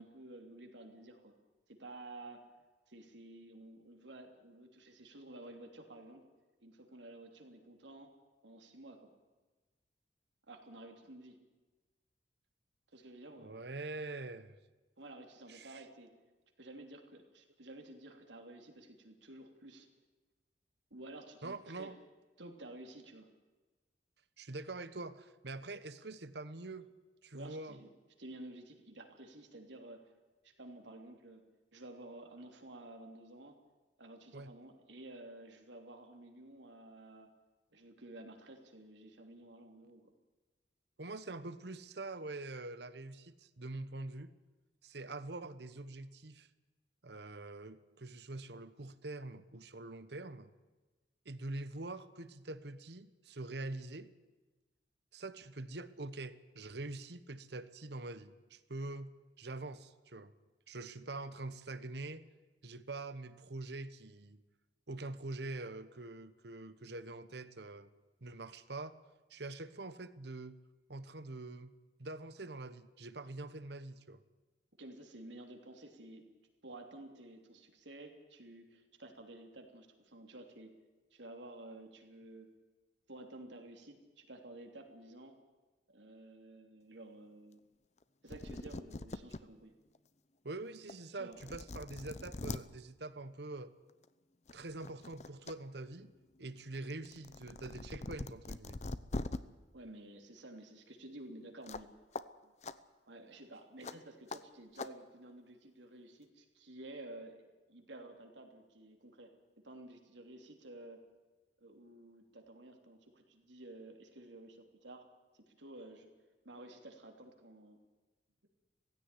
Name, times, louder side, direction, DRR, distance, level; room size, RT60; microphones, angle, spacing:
voice 1, 0.0-1.3 1.7-2.4 2.9-6.2 6.6-8.1 8.4-9.1 10.5-11.4 12.9-13.5 15.0-16.1 16.6-19.9 20.9-21.9 22.4-23.3 27.3-27.9 28.2-30.0 30.4-31.4 31.7-33.5 34.0-37.3 37.7-40.0 74.8-76.3 76.6-80.7 81.1-82.5 83.1-85.3 85.9-87.6 88.2-89.7 91.1-91.4 99.7-101.9 103.1-107.4 107.7-109.3 109.6-111.0 111.6-115.1 115.3-116.1 116.4-117.8, right 1 dB, 80° right, 3 dB, 3.3 m, -52 dB
voice 2, 13.4-14.6 15.5-15.8 21.4-22.0 24.4-26.9 27.2-27.8 34.3-34.5 41.0-44.3 44.8-46.5 47.0-50.5 51.2-54.1 55.1-59.1 59.4-60.3 60.7-62.2 62.6-64.4 64.9-67.9 68.2-69.0 69.3-70.6 70.9-71.7 72.0-74.2 90.4-93.7 94.5-96.1 96.4-98.8 102.4-102.5, right 2 dB, 65° right, 14 dB, 1.1 m, -45 dB
Index Card Flip Manipulation, 88.0-88.1 88.3-89.4 89.9-90.0 90.9-91.0 91.3-92.6 93.9-94.1 94.5-95.5 95.9-99.4 101.7-101.9 102.1-102.2 102.6-102.7 103.8-103.9 104.3-104.4 104.8-104.9, left 2 dB, 40° left, 0.7 m, -42 dB
17.5 x 16.0 x 9.9 m, 1.2 s
head